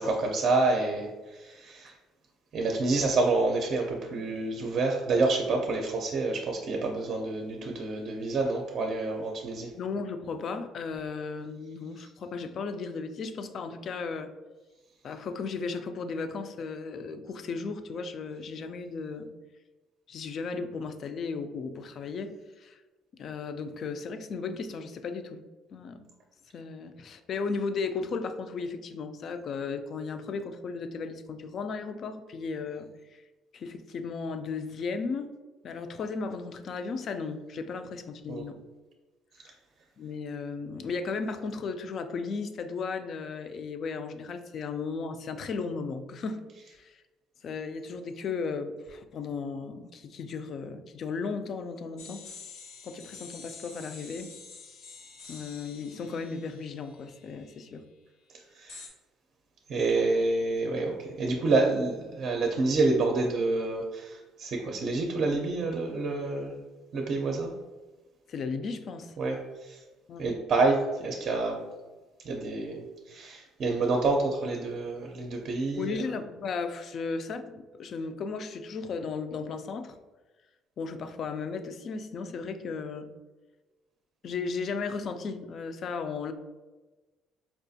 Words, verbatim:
joueurs comme ça. Et, et la Tunisie, ça semble en effet un peu plus ouvert. D'ailleurs, je sais pas, pour les Français, je pense qu'il n'y a pas besoin de, du tout de, de visa, non, pour aller euh, en Tunisie. Non, je crois pas. Euh, non, je crois pas. J'ai peur de dire des bêtises. Je pense pas. En tout cas, euh, bah, fois- comme j'y vais à chaque fois pour des vacances, euh, court séjour, tu vois, je j'ai jamais eu de. J'y suis jamais allée pour m'installer ou, ou pour travailler. Euh, donc euh, c'est vrai que c'est une bonne question. Je sais pas du tout. Voilà. C'est- Mais au niveau des contrôles, par contre, oui, effectivement, ça, quoi, quand il y a un premier contrôle de tes valises quand tu rentres dans l'aéroport, puis, euh, puis effectivement un deuxième. Alors, un troisième avant de rentrer dans l'avion, ça non, j'ai pas l'impression quand tu dis non. Mais euh, mais il y a quand même, par contre, toujours la police, la douane, euh, et ouais, en général, c'est un moment, c'est un très long moment. Ça- Il y a toujours des queues euh, pendant, qui, qui durent, euh, qui durent longtemps, longtemps, longtemps. Quand tu présentes ton passeport à l'arrivée, euh, ils sont quand même hyper vigilants, quoi, c'est c'est sûr. Et, ouais, ok. Et du coup, la, la, la Tunisie, elle est bordée de. C'est quoi? C'est l'Égypte ou la Libye, euh, le, le- le pays voisin? C'est la Libye, je pense. Ouais. Ouais. Et pareil, est-ce qu'il y a, il y a des, il y a une bonne entente entre les deux, les deux Oui, pays? j'ai la- bah, je, ça, je, comme moi je suis toujours euh, dans, dans plein centre, bon, je vais parfois me mettre aussi, mais sinon c'est vrai que j'ai j'ai jamais ressenti euh, ça en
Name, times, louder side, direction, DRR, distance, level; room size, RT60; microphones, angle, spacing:
voice 1, 0.0-1.9 2.5-9.7 38.3-38.4 58.6-58.8 59.7-66.6 66.9-67.5 69.2-69.4 69.6-69.8 70.2-71.6 72.2-75.9, right 3 dB, 50° right, 1 dB, 0.5 m, -28 dB
voice 2, 9.7-14.3 15.0-19.3 20.1-22.8 23.2-26.1 26.5-33.2 33.5-35.3 35.6-38.6 39.4-39.5 40.0-46.4 46.7-47.0 47.4-52.2 52.8-54.3 55.3-57.8 68.3-69.1 70.1-70.3 75.8-80.0 80.8-83.1 84.2-86.3, left 4 dB, 50° left, 9 dB, 0.3 m, -35 dB
sound 1, 52.0-57.7 58.7-58.9, left 4 dB, 80° left, 0.7 m, -48 dB
4.4 x 2.4 x 2.6 m, 1.2 s
cardioid pair, 115°, 0 cm